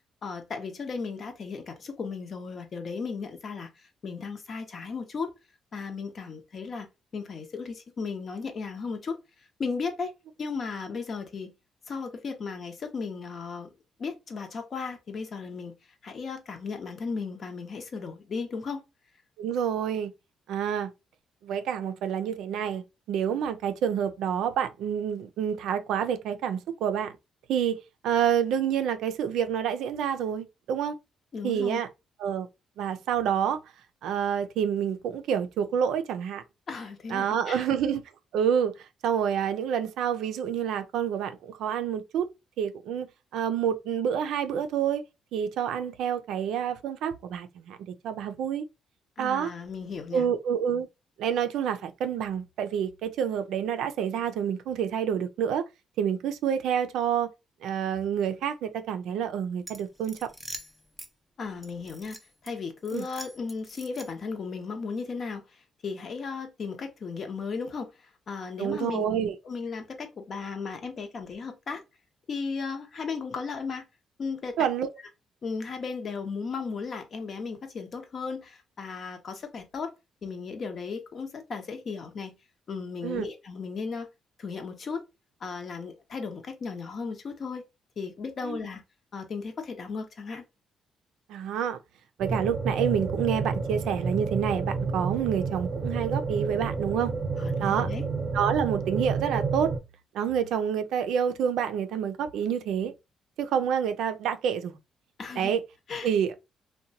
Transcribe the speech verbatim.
Ờ, tại vì trước đây mình đã thể hiện cảm xúc của mình rồi và điều đấy mình nhận ra là mình đang sai trái một chút và mình cảm thấy là mình phải giữ lý trí của mình nó nhẹ nhàng hơn một chút. Mình biết đấy, nhưng mà bây giờ thì so với cái việc mà ngày trước mình, ờ, biết và cho qua thì bây giờ là mình hãy, ơ, cảm nhận bản thân mình và mình hãy sửa đổi đi, đúng không? Đúng rồi. À, với cả một phần là như thế này, nếu mà cái trường hợp đó bạn, ừm, ừm, thái quá về cái cảm xúc của bạn thì, ờ, đương nhiên là cái sự việc nó đã diễn ra rồi, đúng không? Đúng Thì rồi. á ờ, và sau đó, ờ, thì mình cũng, kiểu, chuộc lỗi chẳng hạn. Ờ, thế à? Đó, ừ, xong rồi, à, những lần sau ví dụ như là con của bạn cũng khó ăn một chút thì cũng, ờ, một bữa, hai bữa thôi, thì cho ăn theo cái, a, phương pháp của bà chẳng hạn để cho bà vui. Đó. À, mình hiểu Ừ, nha. ừ, ừ. Đấy, nói chung là phải cân bằng, tại vì cái trường hợp đấy nó đã xảy ra rồi, mình không thể thay đổi được nữa, thì mình cứ xuôi theo cho, ờ, người khác người ta cảm thấy là, ờ, người ta được tôn trọng. À, mình hiểu nha. Thay vì cứ, Ừm. ơ, ừm, suy nghĩ về bản thân của mình mong muốn như thế nào thì hãy, ơ, tìm một cách thử nghiệm mới, đúng không? Ờ, nếu Đúng mà mình rồi. mình làm theo cách của bà mà em bé cảm thấy hợp tác thì, ờ, hai bên cùng có lợi mà. Ừm, t tại Chuẩn vì luôn. là, ừm, hai bên đều muốn mong muốn là em bé mình phát triển tốt hơn và có sức khỏe tốt thì mình nghĩ điều đấy cũng rất là dễ hiểu này. Ừm, mình Ừm. nghĩ rằng mình nên, ơ, thử nghiệm một chút, ờ, làm thay đổi một cách nhỏ nhỏ hơn một chút thôi, thì biết đâu Ừm. là, ờ, tình thế có thể đảo ngược chẳng hạn. Đó, với cả lúc nãy mình cũng nghe bạn chia sẻ là như thế này, bạn có một người chồng cũng hay góp ý với bạn, đúng không? Ờ, đúng rồi Đó, đấy. đó là một tín hiệu rất là tốt. Đó, người chồng người ta yêu thương bạn người ta mới góp ý như thế, chứ không á người ta đã kệ rồi. Đấy, thì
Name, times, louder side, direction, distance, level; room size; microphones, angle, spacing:
voice 1, 0.2-5.3 5.7-6.9 7.1-9.2 9.6-10.1 10.4-11.5 11.9-13.7 14.0-15.7 16.0-18.8 31.3-31.8 36.7-37.6 49.2-50.3 61.4-62.2 62.4-67.9 68.3-69.1 69.4-71.8 72.3-73.8 74.2-74.7 75.4-79.9 80.2-82.4 82.7-84.1 84.4-85.0 85.4-87.6 88.0-88.8 89.1-90.4 97.4-98.0 105.2-105.5 105.9-106.1, left 5 dB, 50° left, 0.7 m, -35 dB
voice 2, 19.4-20.1 20.5-20.9 21.4-27.1 27.5-27.8 28.0-30.9 31.4-31.9 32.2-32.5 32.8-33.6 34.0-36.4 37.1-38.0 38.3-42.3 42.6-43.1 43.3-45.0 45.3-47.8 48.0-48.6 49.2-49.5 50.1-50.9 51.2-55.6 56.0-57.3 57.6-60.3 62.9-63.0 68.6-69.3 74.6-74.9 83.0-83.2 88.4-88.6 91.3-91.8 92.2-97.1 97.6-97.9 98.3-99.7 100.1-102.9 103.4-104.8 105.4-105.6 106.0-106.3, right 8 dB, 80° right, 0.4 m, -28 dB
sound 1, 59.6-61.1 61.6-62.5 62.8-64.3, equal, ahead, 0.5 m, -44 dB
sound 2, 92.2-99.8, right 4 dB, 40° right, 0.6 m, -30 dB
2.8 x 2.1 x 2.6 m
cardioid pair, 90°, 0 cm